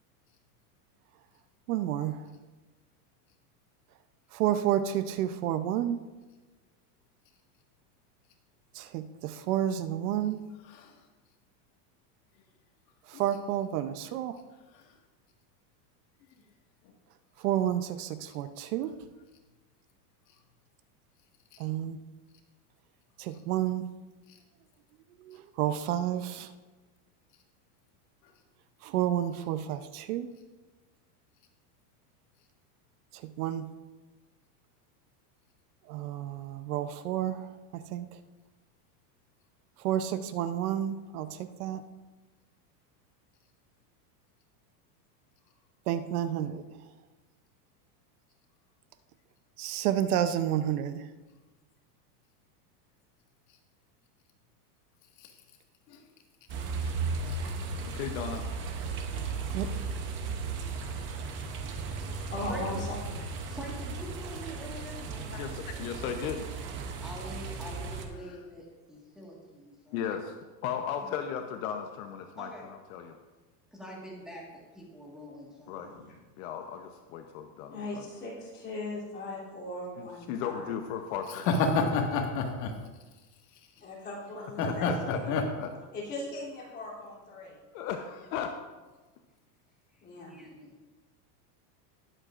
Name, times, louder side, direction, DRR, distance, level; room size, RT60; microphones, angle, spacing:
voice 1, 1.7-2.2 4.3-6.0 8.7-10.4 13.1-14.4 17.4-18.9 21.6-22.0 23.2-23.8 25.2-26.5 28.8-30.3 33.1-33.7 35.9-37.5 37.7-38.1 39.8-41.8 45.9-46.6 49.6-51.1 59.5-59.7, right 11 dB, 65° right, 11 dB, 0.8 m, -30 dB
sound 1, 56.5-68.1, right 4 dB, 25° right, 0.7 m, -36 dB
voice 2, 57.9-58.5 65.3-66.5 69.9-70.3 70.6-72.5 72.9-73.2 75.7-75.9 76.4-78.1 80.0-81.4 84.8-85.7 87.7-88.5, left 8 dB, 60° left, 5 dB, 0.9 m, -36 dB
voice 3, 62.3-63.1 75.9-76.0 77.7-80.7 83.8-84.9 85.1-85.3 85.9-87.6 90.0-90.3, left 2 dB, 20° left, -6 dB, 3.1 m, -39 dB
voice 4, 63.5-66.0 67.0-70.1 72.4-72.6 73.7-76.0 83.8-83.9 89.9-90.7, equal, ahead, -4 dB, 1.6 m, -46 dB
voice 5, 81.3-82.8 84.6-85.5, left 3 dB, 85° left, 3 dB, 1.9 m, -29 dB
19.5 x 7.9 x 2.5 m, 1.2 s
supercardioid pair, 175°, 48 cm